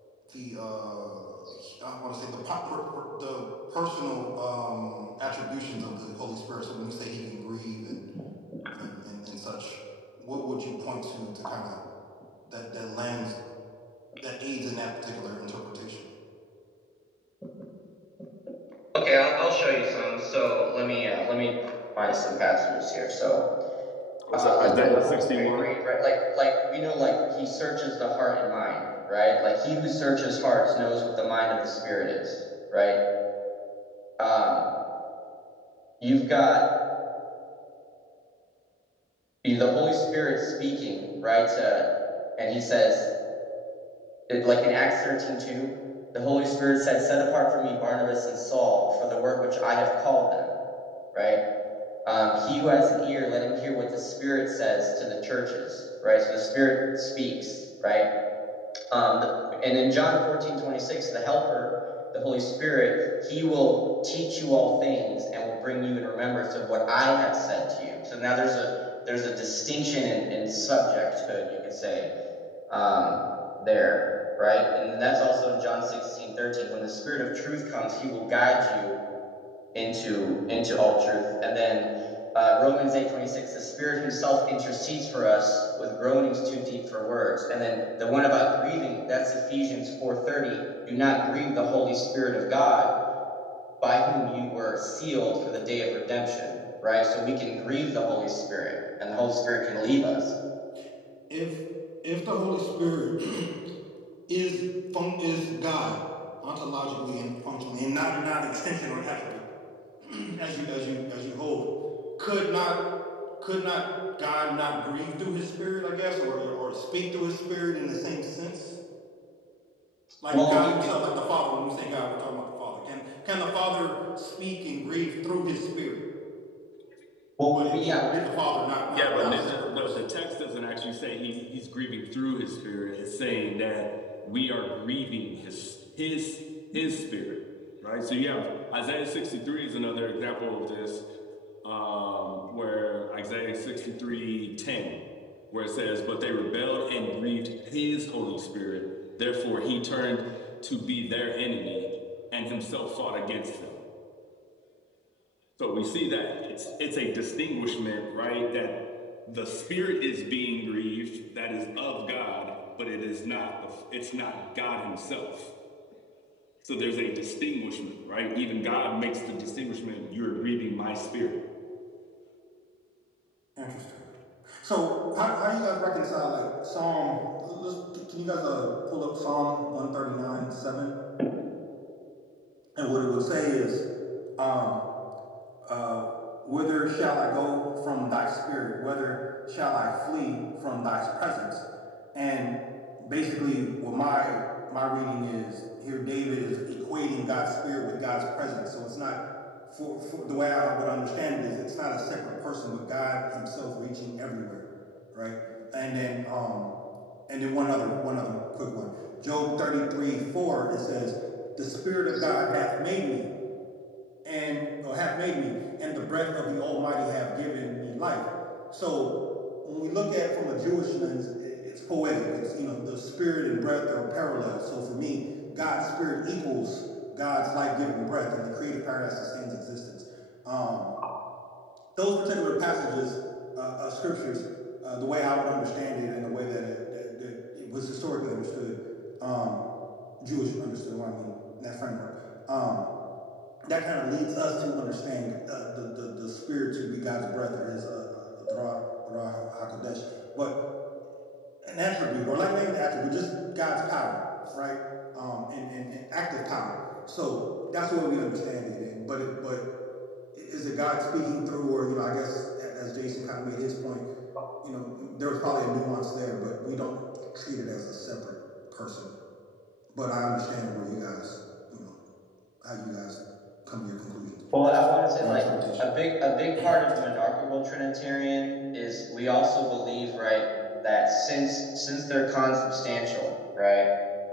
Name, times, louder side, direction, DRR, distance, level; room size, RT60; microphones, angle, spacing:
voice 1, 0.3-8.0 8.7-9.8 10.2-11.8 12.5-13.4 14.2-16.1 100.8-100.9 101.3-101.6 102.0-103.7 104.3-104.7 104.9-106.0 106.4-109.4 110.0-111.7 112.2-112.8 113.4-113.8 114.2-118.8 120.2-126.0 127.5-129.4 129.8-130.0 173.6-174.0 174.4-181.0 182.8-183.8 184.4-184.8 185.6-186.1 186.4-189.2 189.5-191.6 192.1-192.6 193.0-199.2 199.7-204.6 205.1-205.4 205.7-206.7 207.3-211.1 211.6-213.3 214.2-218.2 218.7-219.1 219.6-225.2 225.5-226.8 227.1-230.9 232.0-233.2 233.6-234.4 234.8-238.8 239.2-239.6 240.2-241.3 241.6-242.8 243.6-248.8 249.1-250.5 251.6-254.2 254.5-254.8 255.1-256.7 257.1-259.6 260.3-264.0 264.6-267.0 267.3-268.4 268.7-269.1 269.9-271.4 271.7-271.9 272.6-273.2 273.7-274.4 275.2-275.8 276.6-276.7, equal, 25° right, -2 dB, 3.8 m, -31 dB
voice 2, 18.9-23.4 24.3-32.4 32.7-33.0 34.2-34.7 36.0-36.6 39.4-41.9 42.4-43.1 44.3-45.7 46.1-50.5 51.1-51.4 52.0-58.0 58.9-59.3 59.6-61.7 62.1-62.9 63.2-63.7 64.0-68.7 69.1-72.1 72.7-73.2 73.6-74.0 74.4-79.0 79.7-81.9 82.3-90.6 90.9-92.9 93.8-100.3 120.3-120.7 127.4-128.2 147.1-147.2 151.7-151.8 212.2-212.3 248.5-248.6 274.5-275.4 275.8-283.9, equal, ahead, -3 dB, 6.4 m, -25 dB
voice 3, 24.3-25.7 128.9-133.9 134.2-136.4 136.7-137.4 137.8-138.5 138.7-141.2 141.6-145.0 145.5-148.9 149.2-151.9 152.3-153.8 155.6-158.7 159.3-162.5 162.8-165.5 166.6-171.4, left 1 dB, 65° left, 2 dB, 2.4 m, -31 dB
29.5 x 20.5 x 6.2 m, 2.7 s
head